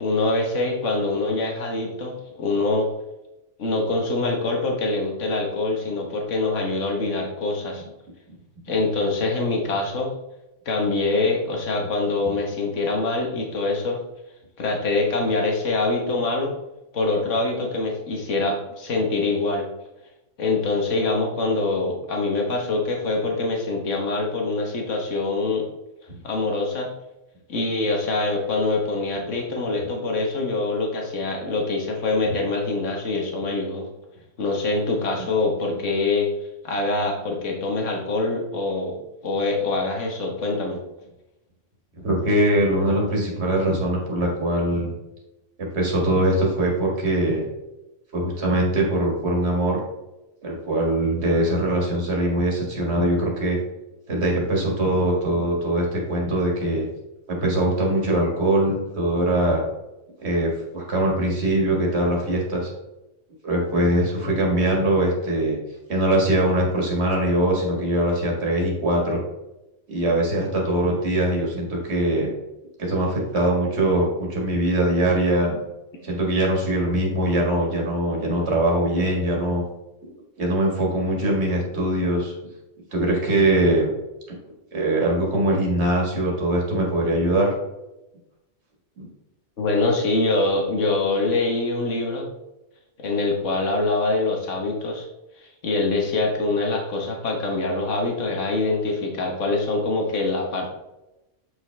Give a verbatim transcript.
Uno a veces, cuando uno ya es adicto, uno no consume alcohol porque le guste el alcohol, sino porque nos ayuda a olvidar cosas. Entonces, en mi caso, cambié, o sea, cuando me sintiera mal y todo eso, traté de cambiar ese hábito malo por otro hábito que me hiciera sentir igual. Entonces, digamos, cuando a mí me pasó que fue porque me sentía mal por una situación amorosa y, o sea, cuando me ponía triste, molesto por eso, yo lo que hacía, lo que hice fue meterme al gimnasio y eso me ayudó. No sé en tu caso por qué hagas, por qué tomes alcohol o, o, e- o hagas eso, cuéntame. Creo que una de las principales razones por la cual empezó todo esto fue porque fue justamente por, por un amor, el cual de esa relación salí muy decepcionado. Yo creo que desde ahí empezó todo, todo, todo este cuento de que me empezó a gustar mucho el alcohol, todo era eh, bacano al principio, que tal las fiestas, pero después eso fue cambiando, este, ya no lo hacía una vez por semana ni dos, sino que yo lo hacía tres y cuatro, y a veces hasta todos los días, y yo siento que, que eso me ha afectado mucho, mucho en mi vida diaria. Siento que ya no soy el mismo, ya no, ya no, ya no trabajo bien, ya no, ya no me enfoco mucho en mis estudios. ¿Tú crees que eh, algo como el gimnasio, todo esto me podría ayudar? Bueno, sí, yo, yo leí un libro en el cual hablaba de los hábitos y él decía que una de las cosas para cambiar los hábitos era identificar cuáles son como que la parte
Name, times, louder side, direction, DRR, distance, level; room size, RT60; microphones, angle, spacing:
voice 1, 0.0-2.9 3.6-7.8 8.7-10.1 10.6-14.0 14.6-16.5 16.9-19.7 20.4-25.7 26.2-26.9 27.5-33.9 34.4-36.3 36.6-39.0 39.2-40.8 89.6-92.3 93.0-95.1 95.4-100.7, left 2 dB, 80° left, 0 dB, 1.6 m, -24 dB
voice 2, 42.0-44.9 45.6-47.5 48.1-49.8 50.4-53.6 54.1-56.9 57.3-59.6 60.2-62.7 63.4-65.6 65.9-69.2 69.9-72.3 72.8-75.6 76.0-79.6 80.0-80.1 80.4-82.3 82.9-83.9 84.3-84.4 84.7-87.5 89.0-89.1, right 1 dB, 60° right, -1 dB, 2.0 m, -22 dB
7.9 x 5.5 x 3.3 m, 0.96 s
omnidirectional pair, 1.2 m